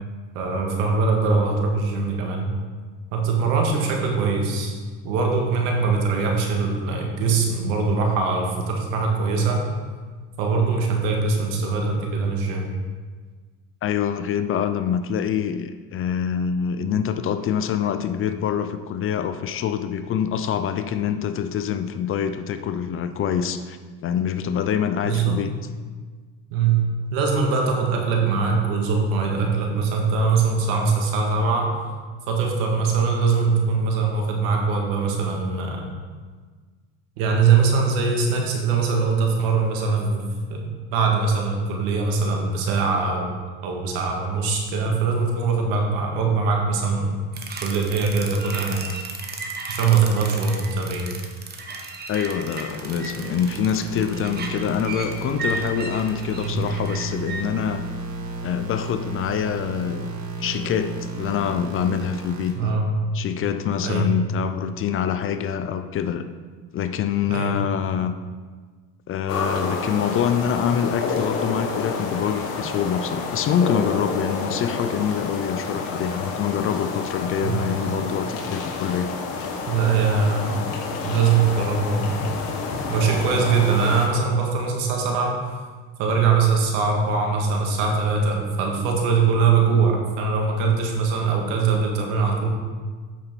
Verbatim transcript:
ف- فما بالك بقى لو هتروح الجيم كمان ما بتتمرنش بشكل كويس، وبرضه منك ما بتريحش ال- الجسم برضه راحة فترة راحة كويسة، فبرضه مش هتلاقي الجسم استفاد قد كده من الجيم. ايوه، غير بقى لما تلاقي آه ان انت بتقضي مثلا وقت كبير بره في الكليه او في الشغل، بيكون اصعب عليك ان انت تلتزم في الدايت وتاكل كويس. يعني مش بتبقى دايما قاعد في بالظبط. البيت. مم. لازم بقى تاخد أكلك معاك وتظبط مواعيد أكلك، مثلا أنت مثلا بتصحى مثلا الساعة سبعة، فتفطر مثلا لازم تكون مثلا واخد معاك وجبة مثلا، يعني زي مثلا زي سناكس كده، مثلا لو أنت تتمرن مثلا في بعد مثلا الكلية مثلا بساعة أو أو بساعة ونص كده، فلازم تكون واخد وجبة وجبة معاك مثلا كلية كده تاكلها هناك عشان ما تهبطش برضه في التمرين. ايوه، ده لازم. يعني في ناس كتير بتعمل كده، انا ب... كنت بحاول اعمل كده بصراحه، بس لان انا آه، باخد معايا شيكات اللي انا بعملها في البيت. اه. شيكات أيوه. مثلا بتاع بروتين على حاجه او كده. لكن أيوه. آه، آه لكن موضوع ان انا اعمل اكل واخده معايا الكليه كنت بواجه فيه صعوبه بصراحه، بس ممكن اجربه. يعني نصيحه جميله قوي اشكرك عليها، ممكن اجربه الفتره الجايه بما اني برضه وقت كتير في الكليه. لا يا لازم تجربه، هو شيء كويس جدا. أنا مثلا بفطر مثلا الساعة سبعة، فبرجع مثلا الساعة أربعة مثلا الساعة تلاتة، فالفترة دي كلها بجوع، فأنا لو ما أكلتش مثلا أو أكلت قبل التمرين على طول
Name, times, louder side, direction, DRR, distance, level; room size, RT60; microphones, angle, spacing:
voice 1, 0.3-2.5 3.1-4.7 5.0-9.6 10.4-12.7 25.0-25.4 26.5-26.8 27.1-31.7 32.3-35.8 37.2-40.2 40.5-43.3 43.6-47.1 47.6-48.8 49.7-51.1 56.5-56.7 62.5-62.9 63.8-64.1 67.2-67.6 77.4-77.5 79.7-80.6 81.0-82.3 82.9-85.4 86.0-92.5, right 4 dB, 85° right, 1 dB, 1.8 m, -22 dB
voice 2, 13.8-25.5 52.1-57.8 58.4-60.1 60.4-62.7 63.1-66.2 66.7-68.1 69.1-79.1, left 8 dB, 35° left, 10 dB, 0.5 m, -25 dB
sound 1, 47.3-57.4, right 3 dB, 25° right, 1.0 m, -34 dB
sound 2, 52.6-62.5, right 3 dB, 50° right, 1.7 m, -33 dB
sound 3, 69.3-84.1, left 4 dB, 60° left, 1.4 m, -29 dB
8.3 x 6.0 x 4.5 m, 1.5 s
cardioid pair, 120°, 37 cm